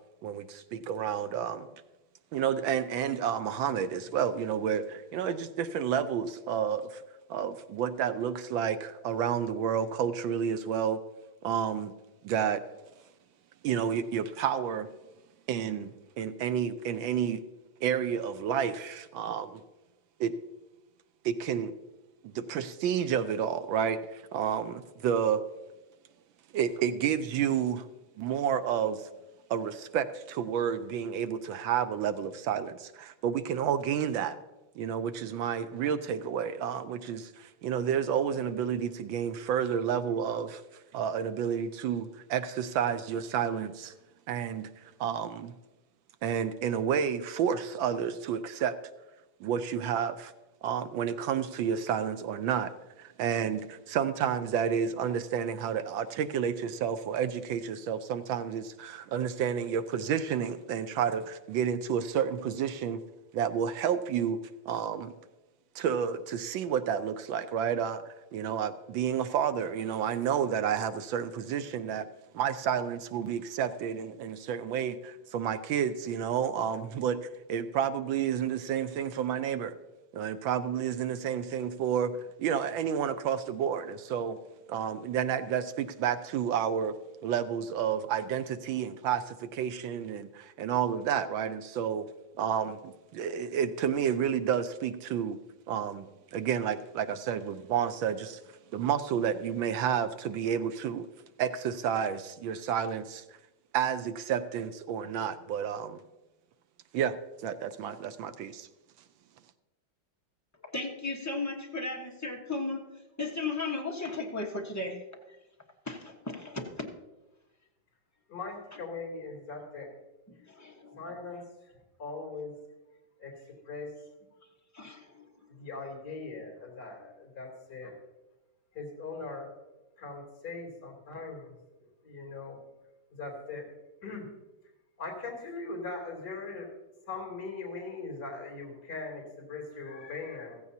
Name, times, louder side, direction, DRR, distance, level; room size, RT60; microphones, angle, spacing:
voice 1, 0.2-1.7 2.3-7.0 7.3-11.0 11.4-11.9 12.2-12.6 13.6-14.9 15.5-17.4 17.8-19.6 20.2-20.3 21.2-21.7 22.2-25.4 26.5-27.8 28.2-29.1 29.5-34.4 34.8-40.6 40.9-43.9 44.3-44.7 45.0-45.5 46.2-48.8 49.4-50.3 50.6-52.7 53.0-63.0 63.3-64.4 64.7-65.1 65.7-72.1 72.3-79.8 80.1-84.4 84.7-87.0 87.2-92.1 92.4-95.4 95.7-98.4 98.7-101.1 101.4-103.2 103.7-106.0 106.9-108.7, right 8 dB, 75° right, 11 dB, 1.4 m, -30 dB
voice 2, 110.7-112.8 113.2-115.0 115.8-116.9 120.3-121.2 124.7-125.7, left 3 dB, 10° left, 0 dB, 0.8 m, -36 dB
voice 3, 118.3-119.9 121.0-121.7 122.0-122.6 123.2-123.4 123.7-123.9 125.5-128.0 128.7-129.5 130.0-131.5 132.0-132.6 133.1-133.7 134.0-134.3 135.0-136.7 137.1-140.6, left 3 dB, 50° left, -1 dB, 3.6 m, -40 dB
15.0 x 14.5 x 2.8 m, 1.0 s
omnidirectional pair, 2.2 m